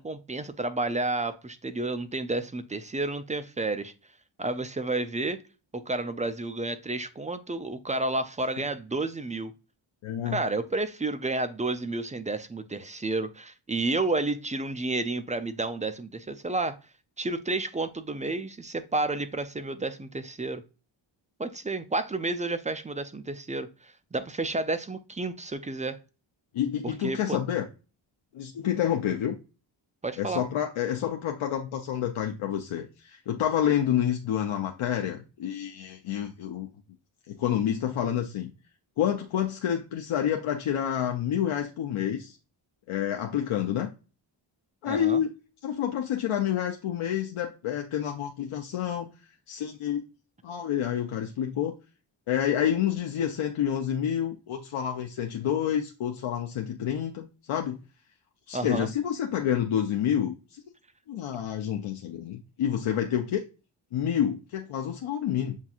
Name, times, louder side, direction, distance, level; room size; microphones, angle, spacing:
voice 1, 0.0-3.9 4.4-5.4 5.7-9.5 10.3-16.8 17.2-20.6 21.4-26.0 26.8-27.4 30.0-30.4 44.9-45.2 58.5-58.9, right 2 dB, 15° right, 0.4 m, -31 dB
voice 2, 10.0-10.4 26.5-27.6 28.3-29.4 30.2-36.7 37.3-38.5 39.0-42.4 42.9-43.9 44.8-45.3 45.6-49.1 49.5-50.0 50.4-51.7 52.3-57.8 58.5-60.6 61.1-63.4 63.9-65.6, left 9 dB, 85° left, 0.7 m, -28 dB
7.2 x 2.6 x 2.4 m
wide cardioid pair, 100°, 48 cm